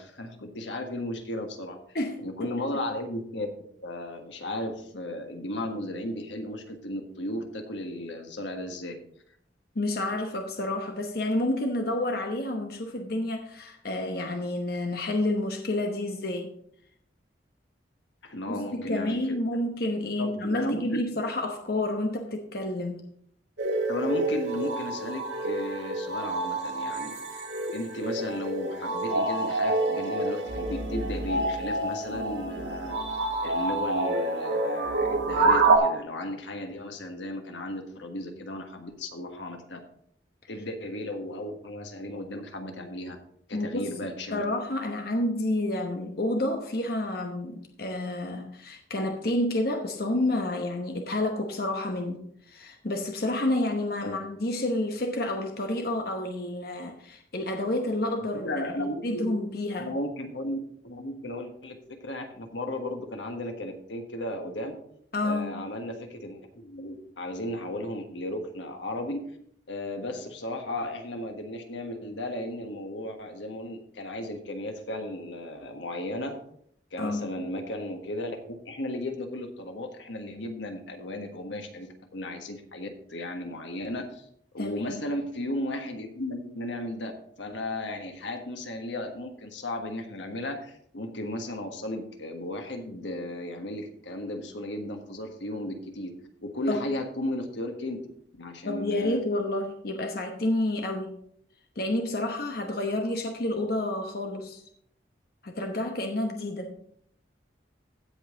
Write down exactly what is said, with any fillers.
انا ما كنتش عارف ايه المشكله بصراحه، ان كل ما اقرا على انه كاتب فمش عارف آه، الجماعه المزارعين بيحلوا مشكله ان الطيور تاكل الزرع ده ازاي. مش عارفة بصراحة، بس يعني ممكن ندور عليها ونشوف الدنيا، آه، يعني ن- نحل المشكلة دي ازاي. احنا اه بص ممكن نعمل كمان كده. ممكن ايه، انت طب عمال انا تجيب لي ممكن بصراحة افكار وانت بتتكلم. طب انا ممكن ممكن اسالك آه، سؤال عامه يعني. انت مثلا لو حبيتي تجددي حاجه قديمه دلوقتي في البيت تبدا بيه، بخلاف مثلا آه، اللي هو ال- آه، الدهانات وكده، لو عندك حاجه قديمه مثلا زي ما كان عندي ترابيزه كده وانا حبيت اصلحها وعملتها، تبدا بيه لو اول حاجه مثلا قديمه قدامك حابه تعمليها كتغيير بص بقى شامل؟ بصراحة أنا عندي أوضة فيها آه، كنبتين كده، بس هم يعني اتهلكوا بصراحة مني. بس بصراحة أنا يعني ما, ما عنديش الفكرة أو الطريقة أو ال- الأدوات اللي أقدر انا انا ممكن أجددهم انا بيها. ممكن اقول انا ممكن اقول لك فكره. احنا في مره برضو كان عندنا كنبتين كده قدام، آه اه. عملنا فكره ان احنا عايزين نحولهم لركن عربي. آه بس بصراحه احنا ما قدرناش نعمل ده، لان الموضوع زي ما قلنا كان عايز امكانيات فعلا آه معينه، اه. كمثلا مكن وكده. لكن احنا اللي جبنا كل الطلبات، احنا اللي جبنا الالوان القماش، لان احنا كنا عايزين حاجات يعني معينه. تمام. ومثلا في يوم واحد قدرنا ان احنا نعمل ده. فانا يعني الحاجات مثلا اللي هي ممكن صعب ان احنا نعملها، ممكن مثلا اوصلك بواحد آه، يعمل لك الكلام ده بسهوله جدا في ظرف يوم بالكتير. وكل طب حاجه هتكون من اختيارك انت، طب عشان يا ريت والله يبقى ساعدتني قوي، لأني بصراحة هتغير لي شكل الأوضة خالص، هترجعها كأنها جديدة.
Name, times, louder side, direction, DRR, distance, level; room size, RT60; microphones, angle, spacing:
voice 1, 0.0-1.8 2.2-3.5 3.8-8.9 18.2-19.2 20.2-21.0 23.9-27.4 27.7-32.9 33.4-39.8 40.5-43.2 43.5-44.4 54.0-54.2 58.3-59.3 59.8-60.6 60.8-64.8 65.2-69.2 69.7-76.4 76.9-84.3 84.5-87.1 87.4-96.1 96.4-98.0 98.3-99.2, left 1 dB, 90° left, 4 dB, 1.5 m, -35 dB
voice 2, 1.9-2.5 9.7-16.6 18.5-23.0 43.5-43.9 44.3-59.9 65.1-65.6 77.0-77.4 84.6-85.0 96.7-96.9 98.6-101.2 101.8-104.6 105.4-106.7, left 1 dB, 55° left, 4 dB, 1.0 m, -29 dB
sound 1, 23.6-35.8, right 2 dB, 85° right, 1.8 m, -28 dB
16.0 x 5.4 x 3.8 m, 0.66 s
head